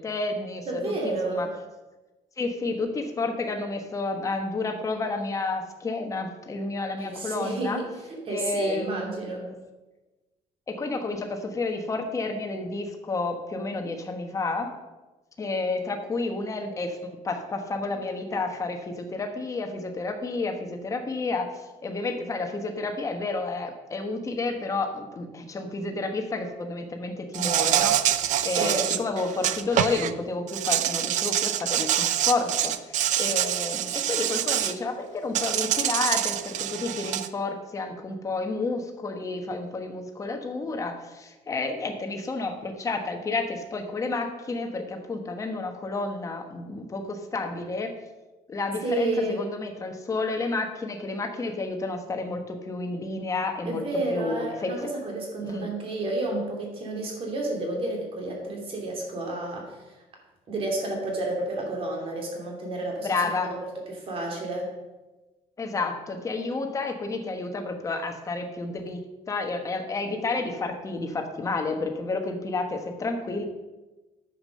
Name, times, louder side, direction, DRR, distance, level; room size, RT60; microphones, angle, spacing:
voice 1, 0.0-0.7 1.0-1.5 2.4-7.8 8.3-9.6 10.7-14.8 15.4-17.0 17.2-48.0 48.5-53.8 54.1-54.8 55.4-55.7 63.0-63.6 65.6-73.4, left 3 dB, 25° left, 4 dB, 1.2 m, -30 dB
voice 2, 0.7-1.5 7.0-7.8 8.3-9.4 28.6-28.8 48.8-49.4 53.6-59.8 60.5-63.6 63.9-64.7, right 2 dB, 40° right, 0 dB, 2.9 m, -30 dB
Insect, 27.3-30.1 30.5-34.7 35.3-37.3, right 11 dB, 60° right, 0.5 m, -26 dB
9.7 x 7.3 x 6.4 m, 1.1 s
cardioid pair, 175°, 14 cm